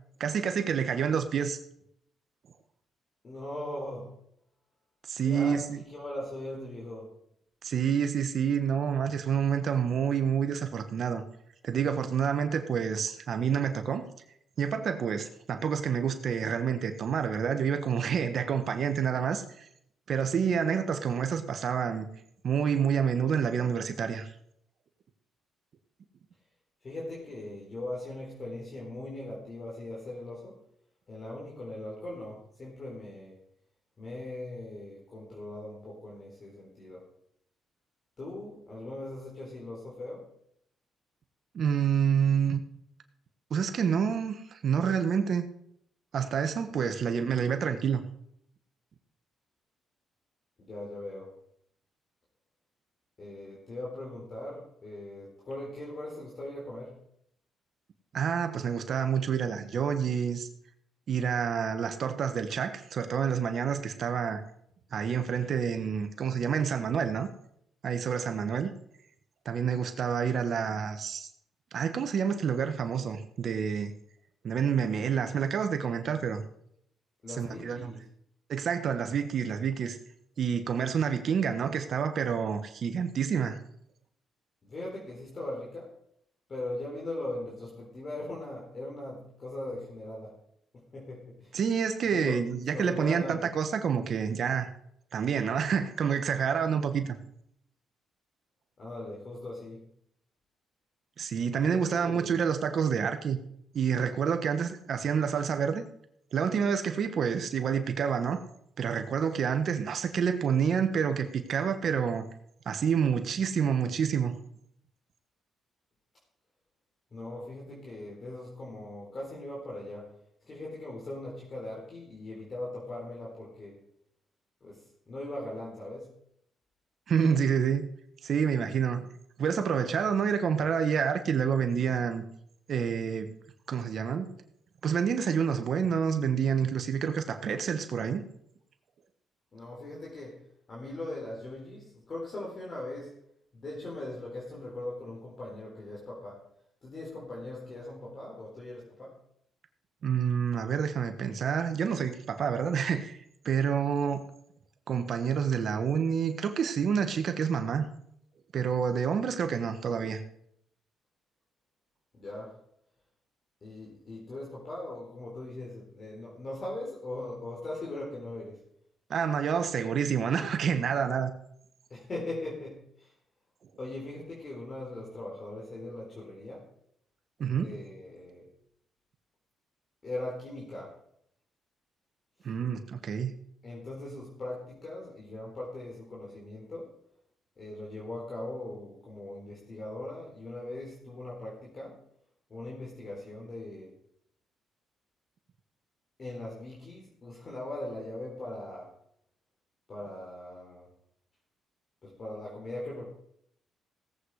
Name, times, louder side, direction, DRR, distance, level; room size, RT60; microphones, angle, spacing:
voice 1, 0.2-1.6 5.1-5.8 7.6-11.2 11.6-14.0 14.6-19.7 20.1-22.1 22.4-24.3 41.5-42.6 43.5-45.5 46.1-48.0 58.1-60.5 61.1-64.4 64.9-67.3 67.8-68.7 69.4-71.3 71.7-73.9 74.4-76.4 77.4-77.9 78.5-80.0 80.4-83.6 91.5-94.7 95.1-97.2 101.2-103.4 103.7-105.8 106.3-108.4 108.8-112.2 112.6-114.3 127.1-127.9 128.2-129.0 129.4-132.2 132.7-133.3 133.7-134.3 134.8-138.2 150.0-154.3 154.9-157.9 158.5-160.2 169.1-171.3 177.4-177.7 182.4-183.3, right 7 dB, 60° right, 8 dB, 1.3 m, -28 dB
voice 2, 3.2-4.2 5.2-7.2 26.8-30.6 31.1-33.4 34.0-37.0 38.2-40.3 50.6-51.4 53.2-57.0 77.2-78.1 84.6-85.9 86.5-90.4 90.7-91.5 92.1-93.5 98.8-99.9 101.6-102.4 117.1-123.8 124.6-126.1 139.5-143.2 143.5-146.4 146.8-149.2 162.1-162.6 163.6-168.6 171.9-173.1 173.8-176.7 177.6-178.5 180.0-181.0 182.4-182.5 183.6-186.9 187.6-192.0 192.5-193.9 196.2-198.9 199.9-200.9 202.0-203.1, left 1 dB, 40° left, -3 dB, 4.1 m, -40 dB
17.0 x 8.3 x 4.9 m, 0.71 s
cardioid pair, 90°, 0 cm